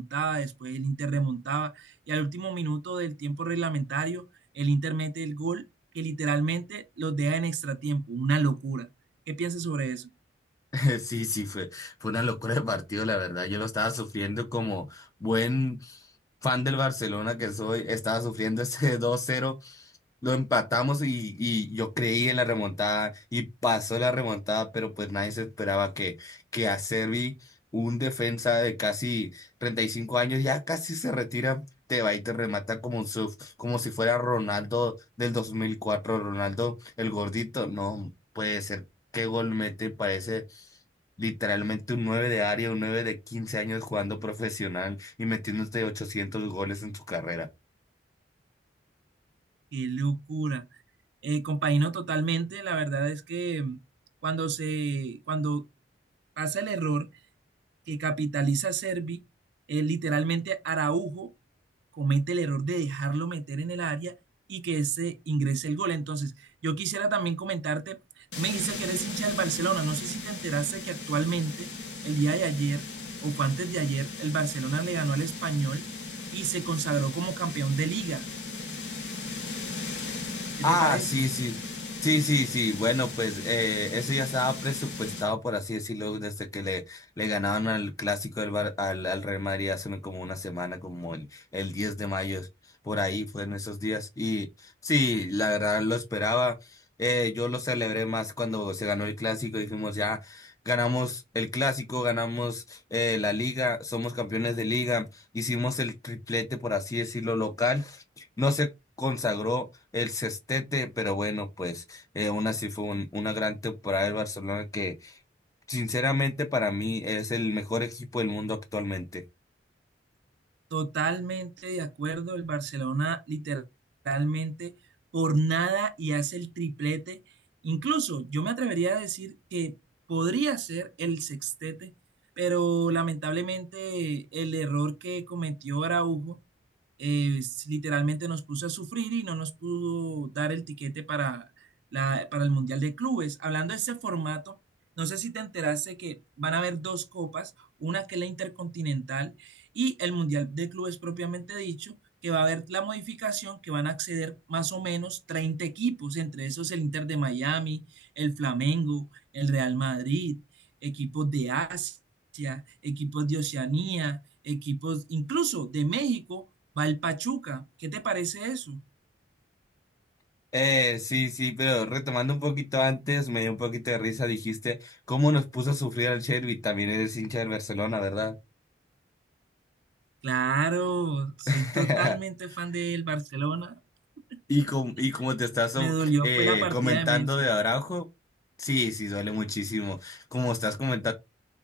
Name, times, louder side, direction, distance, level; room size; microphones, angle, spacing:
voice 1, 0.0-4.2 4.5-5.6 5.9-8.9 9.3-10.1 49.7-50.7 51.2-53.8 54.2-55.7 56.4-57.1 57.9-59.2 59.7-61.3 61.9-64.2 64.5-66.3 66.6-68.0 68.4-71.7 72.0-72.8 73.2-75.8 76.3-78.3 80.6-81.2 120.7-123.6 124.1-124.7 125.1-127.2 127.6-129.8 130.1-131.9 132.4-136.4 137.0-141.5 141.9-144.6 145.0-152.0 152.2-159.1 159.3-160.4 160.8-161.9 162.3-166.4 166.8-168.8 180.2-183.8 184.3-184.4 185.8-187.5, right 4 dB, 75° right, 0.4 m, -29 dB
voice 2, 10.7-16.0 16.4-19.9 20.2-27.3 27.7-38.8 39.1-40.7 41.2-47.5 80.6-81.6 82.0-92.5 92.8-96.6 97.0-108.7 109.0-109.7 109.9-115.1 115.7-119.2 170.5-178.4 181.5-182.2 184.5-185.9 186.2-188.0 188.6-191.1, left 2 dB, 20° left, 0.4 m, -29 dB
sound 1, 68.3-85.2, left 3 dB, 85° left, 0.8 m, -37 dB
3.5 x 2.0 x 2.3 m
head